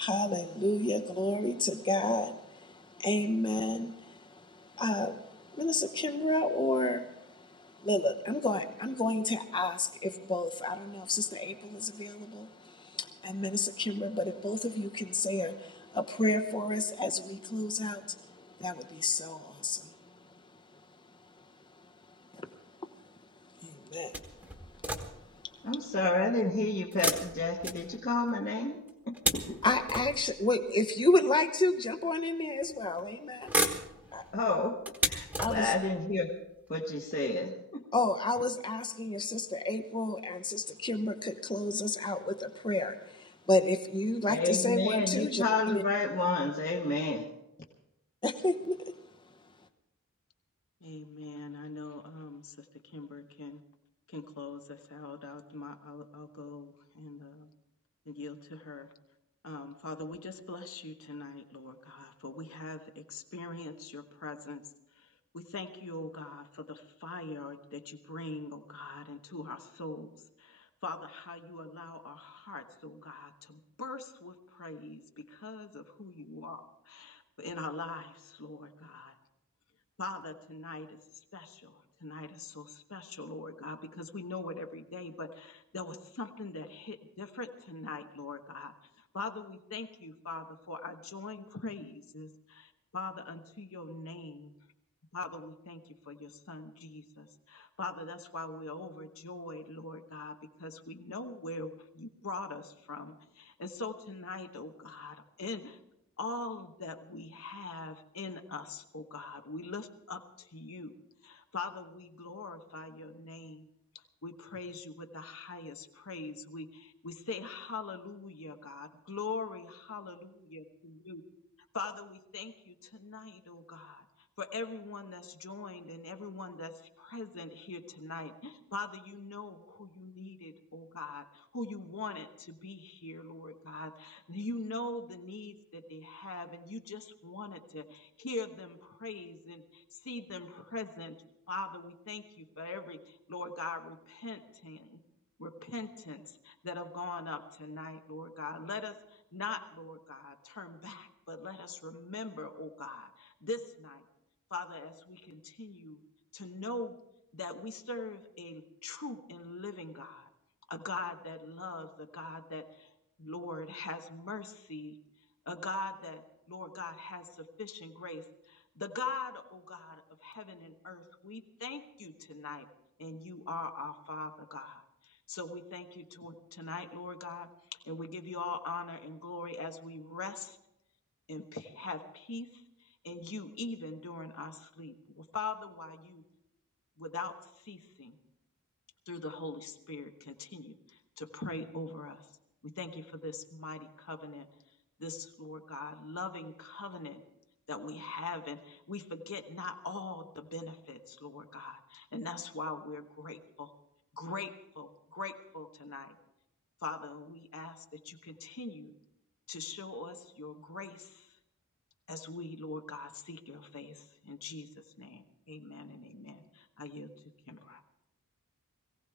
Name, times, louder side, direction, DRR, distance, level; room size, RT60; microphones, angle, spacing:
voice 1, 0.0-20.1 22.3-22.5 23.6-24.4 24.8-25.5 29.6-33.5 34.1-34.2 35.4-35.7 37.9-45.8 48.2-48.9, left 2 dB, 20° left, 9 dB, 0.9 m, -31 dB
sound 1, 24.1-25.4 26.9-28.3 28.9-30.5 31.4-31.5 32.6-33.0 33.3-36.0 36.7-36.8 37.1-37.2, right 1 dB, 10° right, 1.3 m, -34 dB
voice 2, 25.6-29.6 34.3-36.3 36.7-37.8 44.3-47.3, left 3 dB, 40° left, -2 dB, 1.3 m, -31 dB
voice 3, 50.8-53.6 54.1-57.5 58.0-58.9 59.4-64.6 64.9-79.2 80.0-81.0 81.3-94.5 95.1-105.8 106.2-110.9 111.2-113.7 114.2-121.2 121.7-124.0 124.4-141.1 141.5-145.0 145.4-154.0 154.5-156.0 156.3-156.9 157.3-160.3 160.7-162.9 163.2-165.0 165.5-172.7 173.0-180.6 181.3-186.2 187.0-188.2 189.1-192.3 192.6-194.5 195.0-197.2 197.7-203.7 204.1-206.2 206.8-208.9 209.5-211.4 212.1-217.1 217.5-217.8, left 3 dB, 70° left, 6 dB, 1.1 m, -42 dB
22.0 x 16.5 x 3.5 m, 0.82 s
head